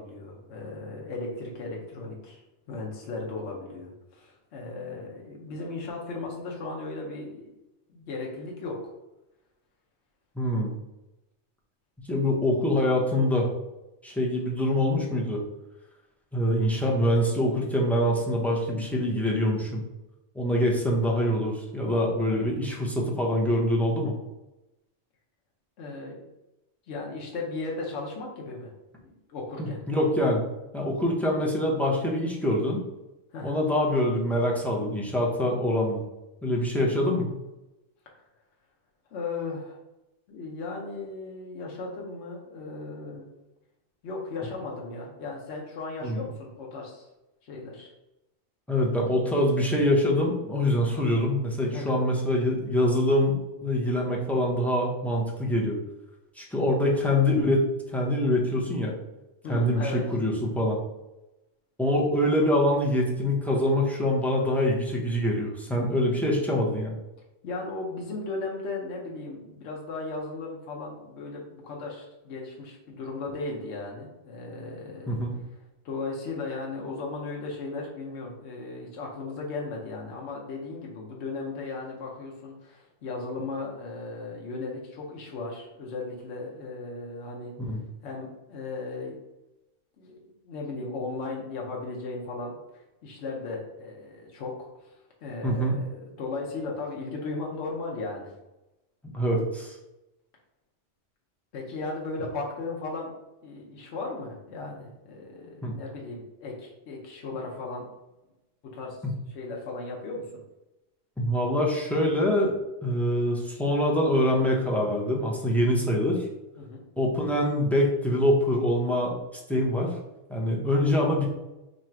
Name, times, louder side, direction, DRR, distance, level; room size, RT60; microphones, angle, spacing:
voice 1, 0.0-2.4 2.7-7.5 7.9-8.8 25.8-26.2 26.9-29.8 33.3-33.6 39.1-39.8 40.3-43.3 44.0-47.1 47.4-47.9 51.7-52.0 59.4-60.0 67.4-75.2 75.8-87.5 88.0-89.2 90.0-98.3 101.5-103.1 103.4-107.9 108.6-110.3 116.6-116.8, left 3 dB, 70° left, -2 dB, 1.0 m, -36 dB
voice 2, 10.4-10.7 12.1-13.5 14.0-15.4 16.3-19.8 20.3-24.1 29.6-30.4 30.7-32.8 33.4-36.0 36.4-37.3 46.0-46.2 48.7-55.8 56.4-58.9 59.5-60.8 61.8-66.9 75.1-75.3 87.6-87.8 95.4-95.8 99.0-99.8 105.6-105.7 111.2-112.5 112.8-116.3 117.0-119.9 120.3-121.3, left 1 dB, ahead, -3 dB, 0.3 m, -25 dB
3.0 x 2.6 x 4.4 m, 0.97 s
omnidirectional pair, 1.2 m